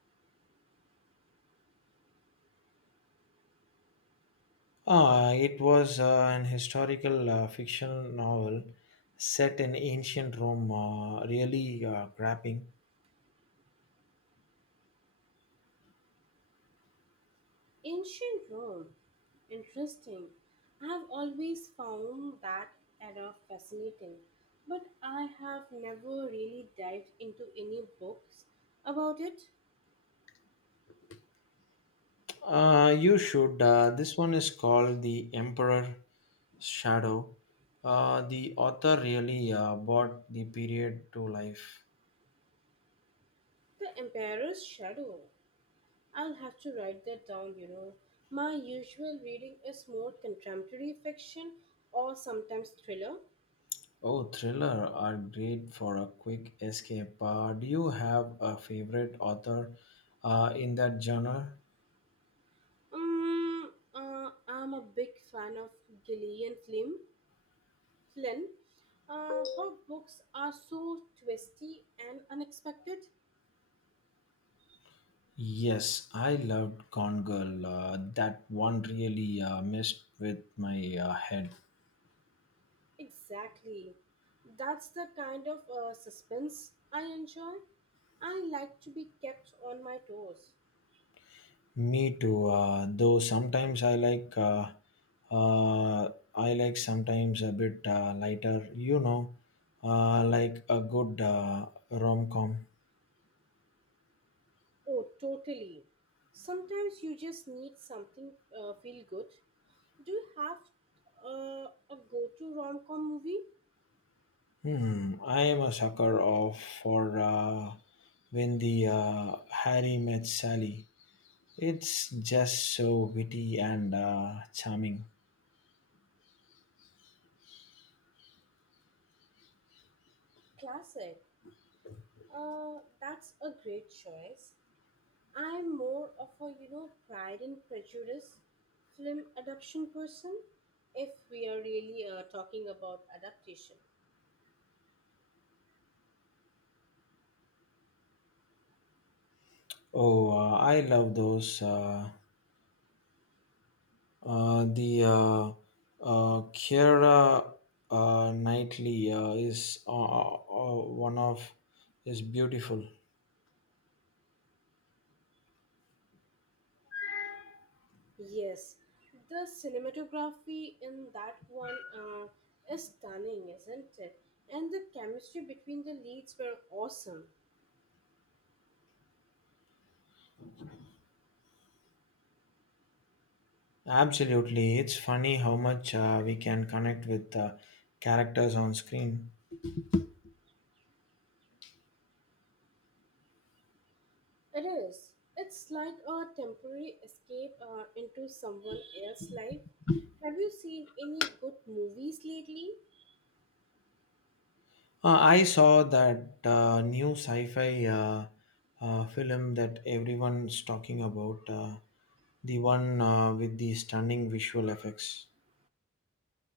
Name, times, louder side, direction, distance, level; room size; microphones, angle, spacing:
voice 1, 4.9-8.7 9.2-12.7 32.4-36.0 36.6-37.3 37.8-41.8 54.0-59.8 60.2-61.6 69.3-69.7 75.4-81.6 91.8-94.8 95.3-99.3 99.8-102.6 114.6-117.8 118.3-120.8 121.6-125.0 127.5-127.6 131.8-131.9 149.9-152.2 154.2-155.5 156.0-157.6 157.9-161.5 162.1-162.9 166.9-167.6 171.6-171.9 180.4-180.9 183.9-187.6 188.0-190.1 199.9-200.0 201.2-201.3 205.0-208.3 208.8-211.8 212.4-215.2, left 4 dB, 75° left, 0.6 m, -29 dB
voice 2, 17.8-18.9 19.5-20.3 20.8-22.7 23.0-24.2 24.7-28.4 28.8-29.5 43.8-45.3 46.1-47.9 48.3-51.5 51.9-53.2 62.9-67.0 68.2-68.5 69.1-73.0 74.7-74.8 83.0-83.9 84.4-87.6 88.2-90.3 104.9-105.8 106.3-109.3 110.0-110.6 111.2-113.5 130.6-131.1 132.3-134.4 135.3-138.3 139.0-140.4 140.9-143.7 168.2-168.7 169.1-172.3 172.6-174.1 174.5-177.3 194.5-195.1 195.4-199.6 200.2-202.8 203.1-203.2, right 2 dB, 30° right, 0.7 m, -40 dB
9.6 x 4.7 x 5.6 m
head